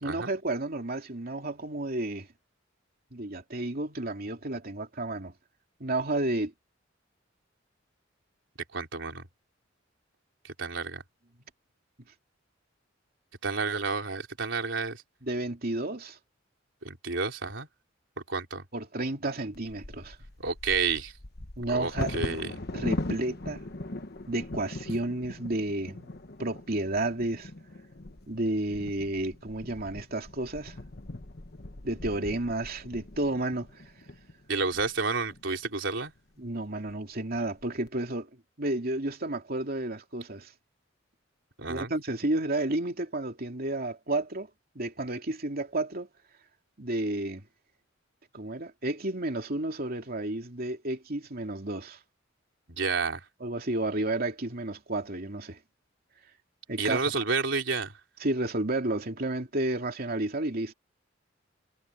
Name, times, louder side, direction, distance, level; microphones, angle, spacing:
voice 1, 0.0-2.3 3.1-5.3 5.8-6.5 15.2-16.2 18.7-20.2 21.6-22.1 22.7-23.7 24.3-26.1 26.4-27.5 28.3-30.8 31.8-33.7 36.4-38.3 38.6-40.5 41.7-44.5 44.7-46.1 46.8-47.4 48.3-52.0 53.4-55.6 56.7-57.0 58.2-60.7, right 2 dB, 50° right, 2.9 m, -31 dB
voice 2, 8.7-9.3 10.4-11.0 13.4-15.0 16.8-17.7 18.3-18.6 20.4-21.1 21.7-22.6 34.5-36.1 41.6-41.9 52.7-53.3 56.8-58.0, right 4 dB, 70° right, 4.2 m, -30 dB
Bird vocalization bird call bird song / Wind / Thunder, 19.5-35.4 36.1-36.2 36.5-36.9 37.4-37.9, left 2 dB, 55° left, 1.3 m, -40 dB
head